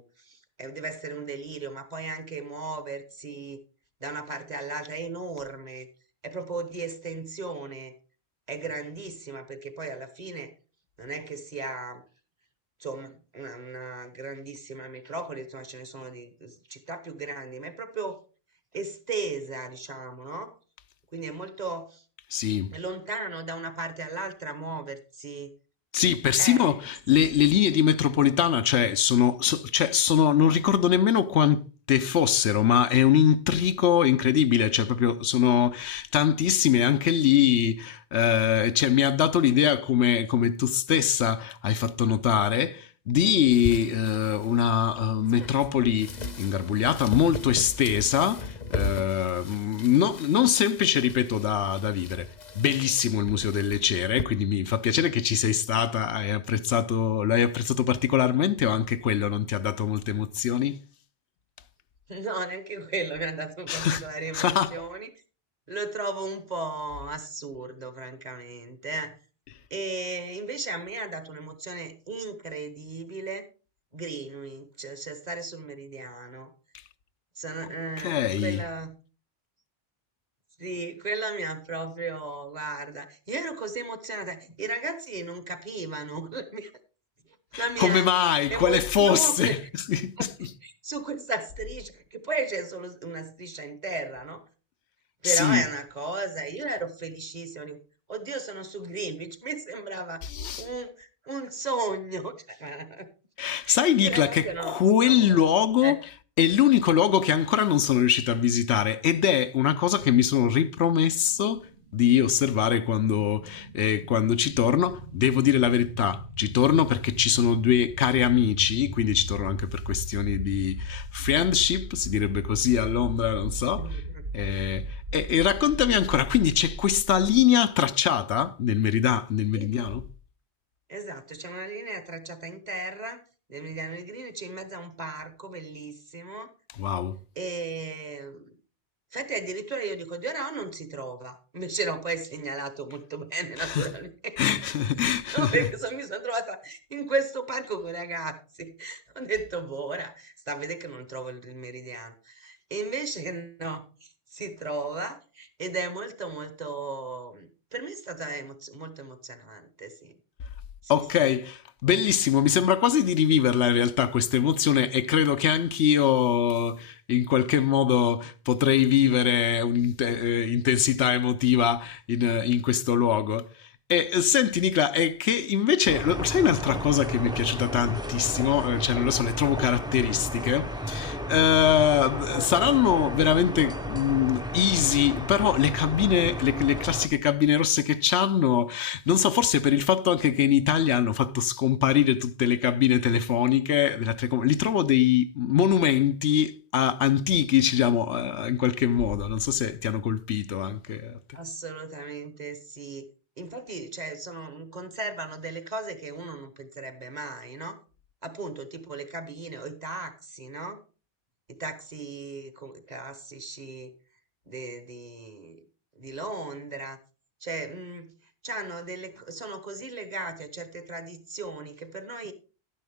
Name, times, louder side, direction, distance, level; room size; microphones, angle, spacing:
voice 1, 0.0-3.6 4.0-5.9 6.2-7.9 8.5-10.5 11.0-12.0 12.8-18.2 18.7-20.5 21.1-22.0 22.7-25.5 26.4-26.7 27.1-27.2 62.1-65.1 65.7-69.2 69.7-73.5 73.9-76.5 77.4-79.0 80.6-86.7 87.6-88.1 88.5-89.6 90.2-90.3 90.6-94.4 95.2-97.8 98.1-100.3 100.6-103.1 103.7-104.8 105.0-105.4 105.8-106.0 123.8-124.5 129.5-129.7 130.9-133.2 133.5-136.5 137.4-138.6 139.1-144.4 145.3-160.1 160.8-161.4 201.3-203.1 203.4-207.8 208.2-210.8 211.5-213.9 214.5-215.6 216.0-217.0 217.4-218.1 218.4-222.3, right 3 dB, 40° right, 1.3 m, -35 dB
voice 2, 22.3-22.7 25.9-31.6 31.9-46.1 46.4-52.3 52.5-60.8 63.7-64.0 64.3-64.7 78.0-78.6 87.5-89.6 89.9-90.3 95.2-95.6 100.3-100.6 103.4-106.0 106.4-111.7 111.9-124.0 124.3-130.0 136.8-137.2 143.6-143.9 144.4-145.5 160.9-173.5 173.9-201.4, left 9 dB, 85° left, 0.9 m, -23 dB
sound 1, 43.5-54.2, left 4 dB, 45° left, 0.8 m, -37 dB
sound 2, 111.5-127.4, equal, 75° right, 1.6 m, -37 dB
sound 3, 175.9-187.1, equal, 5° right, 0.5 m, -33 dB
11.5 x 9.9 x 3.5 m
omnidirectional pair, 1.1 m